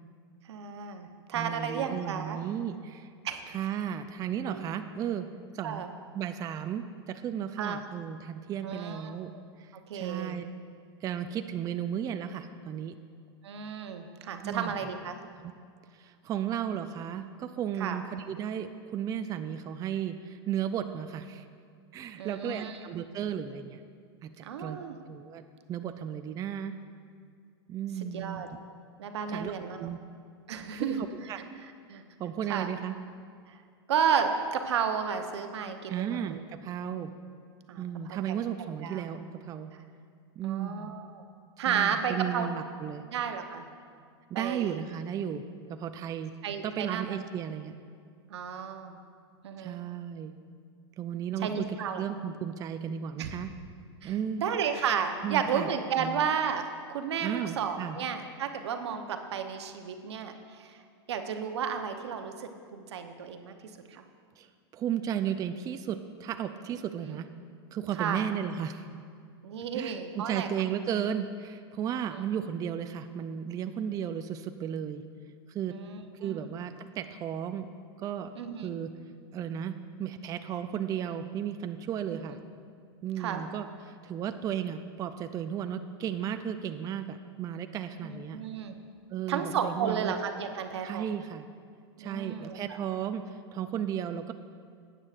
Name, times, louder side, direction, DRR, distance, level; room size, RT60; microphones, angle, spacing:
voice 1, 0.5-2.4 3.2-3.5 4.5-4.6 5.6-5.9 7.6-7.8 8.6-9.4 9.7-10.4 13.4-15.2 17.8-18.0 22.1-22.8 24.4-25.0 28.1-28.5 29.0-29.9 30.5-31.0 31.9-32.0 32.5-32.7 33.5-33.6 33.9-36.4 37.7-39.1 40.4-41.2 41.6-42.5 43.1-43.6 44.3-44.8 46.4-47.1 48.3-49.0 49.4-49.8 51.4-52.0 53.2-53.4 54.0-60.8 61.1-63.5 63.9-64.0 67.1-67.2 68.0-68.3 69.4-70.5 71.9-72.2 75.7-76.5 78.3-78.8 82.1-82.4 83.2-83.5 88.0-88.8 89.3-91.2 92.0-92.8, right 7 dB, 80° right, 6 dB, 0.9 m, -33 dB
voice 2, 1.3-3.1 3.5-5.3 5.5-5.9 6.1-9.3 9.6-10.4 11.0-13.0 14.4-14.7 15.4-15.5 15.9-21.4 21.9-23.8 24.2-24.8 25.1-26.7 27.7-28.4 29.3-30.0 30.7-31.4 32.2-33.0 35.9-37.1 37.8-39.7 40.4-40.9 41.6-43.0 44.3-45.4 45.7-46.3 46.6-47.8 49.6-50.3 51.0-51.7 52.0-53.5 54.0-54.5 55.2-55.7 56.0-56.2 57.2-58.0 64.4-67.3 67.7-68.8 69.7-75.0 75.5-75.8 76.2-77.7 78.0-78.3 78.6-78.9 79.3-82.4 83.0-88.4 89.1-90.1 90.8-91.5 92.0-94.3, right 9 dB, 25° right, 8 dB, 0.4 m, -34 dB
14.0 x 8.9 x 2.5 m, 2.2 s
hypercardioid pair, 115°, 14 cm